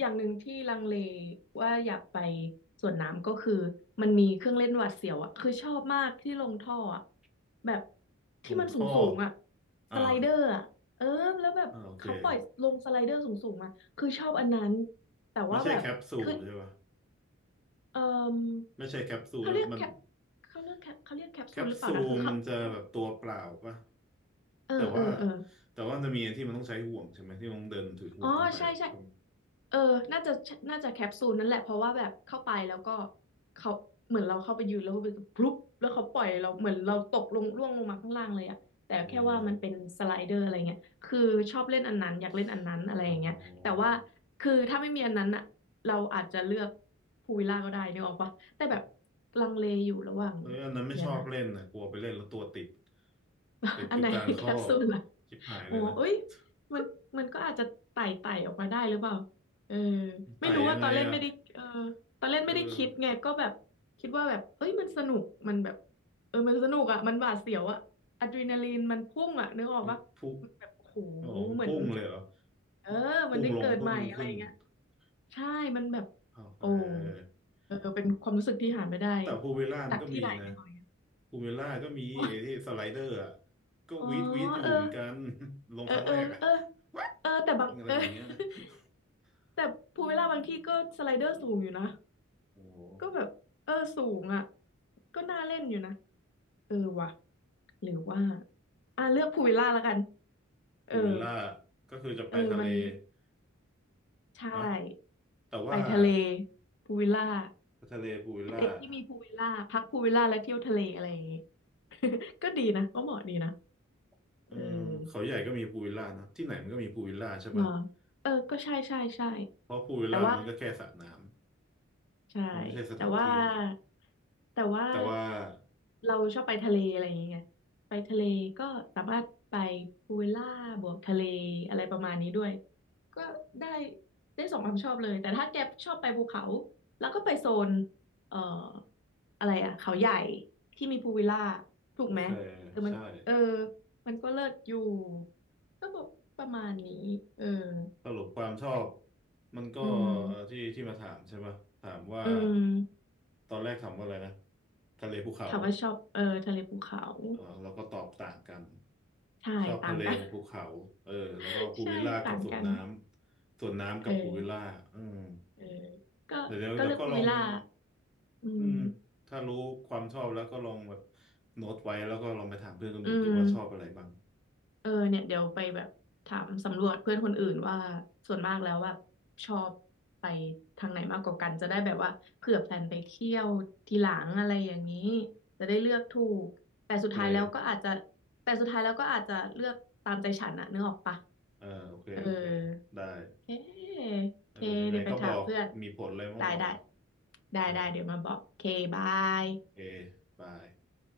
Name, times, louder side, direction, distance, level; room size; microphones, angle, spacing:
voice 1, 0.0-2.5 2.8-3.7 4.0-7.0 7.6-7.8 8.4-9.3 9.9-10.7 11.0-11.7 12.0-13.7 14.0-14.9 15.4-15.8 16.2-16.3 17.9-18.6 19.4-19.9 20.5-22.2 22.6-22.8 24.7-25.4 28.2-28.9 29.7-33.1 33.6-33.8 34.1-38.5 38.9-40.7 41.0-44.0 44.4-45.4 45.8-46.7 47.3-48.8 49.3-50.5 50.9-51.2 53.6-55.0 55.4-56.2 56.7-56.9 57.1-57.7 58.0-59.2 59.7-61.9 62.2-63.5 64.0-65.7 66.3-67.8 68.2-70.0 71.0-71.9 72.8-74.5 75.3-76.0 76.6-77.1 77.7-79.3 79.9-80.8 82.2-82.3 84.0-84.9 85.9-86.6 87.2-88.8 89.6-92.0 93.0-93.3 93.7-94.5 95.1-95.9 96.7-97.1 97.8-98.4 99.0-100.0 100.9-101.2 102.3-102.9 104.4-104.9 105.7-106.4 106.9-107.5 108.8-111.4 112.0-113.5 114.5-115.1 117.5-117.9 118.2-119.4 120.1-120.4 122.3-123.7 124.6-125.1 126.0-127.4 127.9-129.2 129.5-132.6 133.2-133.9 134.4-136.6 137.0-137.8 138.3-138.7 139.4-140.4 140.8-141.6 142.0-142.3 142.7-143.0 143.3-143.7 144.1-145.2 145.8-146.1 146.4-147.9 149.8-150.3 152.2-152.8 155.5-157.4 159.4-160.2 161.4-162.8 164.1-164.4 165.6-166.0 166.3-166.5 166.8-167.6 168.4-168.9 173.0-173.6 174.8-175.9 176.3-178.0 178.3-179.0 179.4-179.7 180.2-182.1 182.4-185.3 185.6-186.5 186.9-188.0 188.5-189.8 190.1-191.2 192.2-192.8 193.5-194.3 194.6-195.7 196.4-196.8 197.5-199.6, left 3 dB, 60° left, 0.5 m, -31 dB
voice 2, 8.5-9.1 9.9-10.2 11.7-12.3 15.5-16.7 18.8-19.9 21.5-23.8 24.8-25.2 25.8-29.1 39.1-39.5 43.1-43.9 50.4-52.7 53.8-54.7 55.5-55.9 56.7-56.8 60.4-61.2 62.5-62.9 69.8-70.0 70.2-70.4 71.2-72.3 72.9-73.0 73.3-74.5 76.4-77.2 79.3-80.5 81.3-83.4 83.9-86.4 86.9-87.1 87.7-88.6 92.6-93.0 100.9-101.5 101.9-103.0 104.5-104.7 105.5-106.1 107.9-108.8 114.5-117.7 119.7-121.3 122.5-123.5 124.9-125.6 142.3-143.2 148.0-148.9 149.5-152.5 153.5-154.3 155.0-155.7 157.4-158.8 159.7-163.0 163.6-165.4 166.5-167.6 168.6-168.9 169.3-171.3 171.6-174.2 187.1-187.5 191.6-192.6 192.9-193.3 194.6-196.7 197.7-197.9 199.8-200.1 200.4-200.7, equal, 5° right, 0.7 m, -38 dB
4.1 x 2.1 x 3.1 m
head